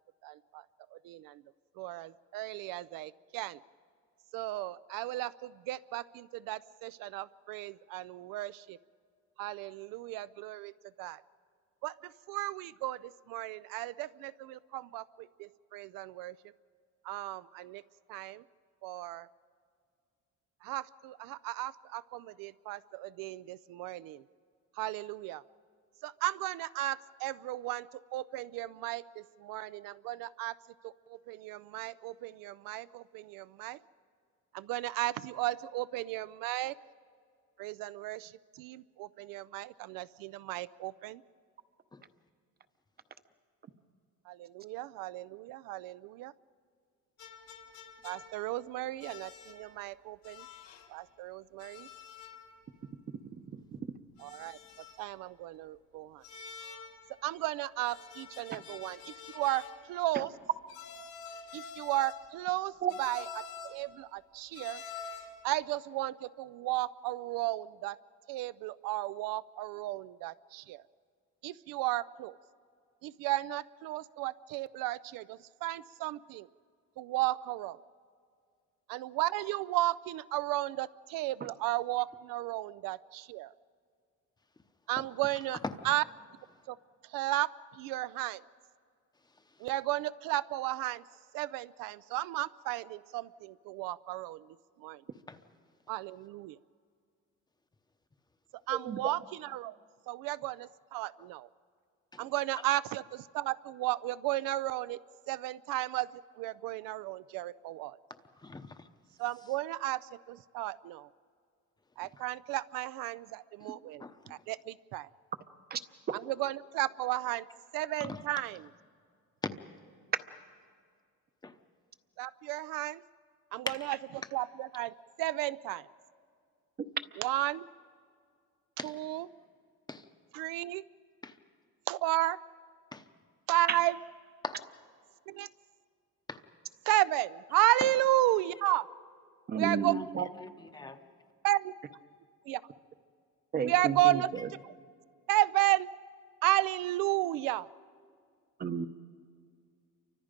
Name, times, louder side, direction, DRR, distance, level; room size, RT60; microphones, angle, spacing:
voice 1, 0.2-0.6 1.0-1.4 1.8-3.6 4.3-8.8 9.4-10.7 11.0-11.2 11.8-11.9 12.3-15.0 15.4-16.3 17.1-17.8 18.1-18.4 18.8-19.3 20.6-24.2 24.8-25.4 26.0-27.9 28.1-30.5 30.8-33.8 34.5-36.7 37.6-38.3 38.6-41.2 44.3-46.3 48.0-50.4 50.9-51.9 54.2-54.6 55.0-56.2 57.2-60.3 61.5-62.7 63.0-63.2 63.6-64.8 65.4-68.0 68.3-70.8 71.4-72.4 73.0-76.5 77.0-77.8 78.9-83.5 84.9-85.6 85.8-86.0 86.7-86.8 87.1-87.5 87.8-88.4 89.6-91.0 91.3-94.4 94.8-95.0 95.9-96.6 98.7-99.8 100.1-101.5 102.2-105.0 105.3-106.1 106.4-108.0 109.2-110.0 110.3-111.1 112.0-115.1 116.4-117.4 117.7-118.6 122.2-123.0 123.5-124.0 124.3-125.9 127.2-127.7 128.8-129.3 130.3-130.8 131.9-132.4 133.5-133.9 135.3-135.5 136.9-138.9 139.6-139.9 141.4-141.6 142.5-142.6 143.6-144.3 145.3-145.9 146.4-147.7, right 16 dB, 80° right, 16 dB, 0.5 m, -33 dB
sound 1, 47.2-48.5 49.0-49.7 50.2-50.9 51.6-52.5 52.8-52.9 54.2-55.1 56.2-57.1 57.8-59.9 60.7-62.3 62.9-63.8 64.5-65.4, left 6 dB, 85° left, 2.9 m, -47 dB
voice 2, 53.3-53.6 60.1-60.2 62.8-62.9 98.7-99.0 115.7-115.8 126.8-126.9 133.7-133.8 139.5-140.3 143.5-144.5 148.6-148.9, right 7 dB, 30° right, 11 dB, 0.8 m, -32 dB
voice 3, 108.4-108.9 114.0-114.3 118.0-118.2 119.4-119.5 121.4-121.6 123.7-123.8 128.8-129.0 129.9-130.0 131.2-131.3 132.9-133.0 134.4-134.6 136.3-136.4 139.9-140.1 140.4-140.5 140.7-140.9, left 3 dB, 10° left, 9 dB, 0.8 m, -39 dB
29.5 x 24.5 x 5.1 m, 2.2 s
cardioid pair, 165°, 33 cm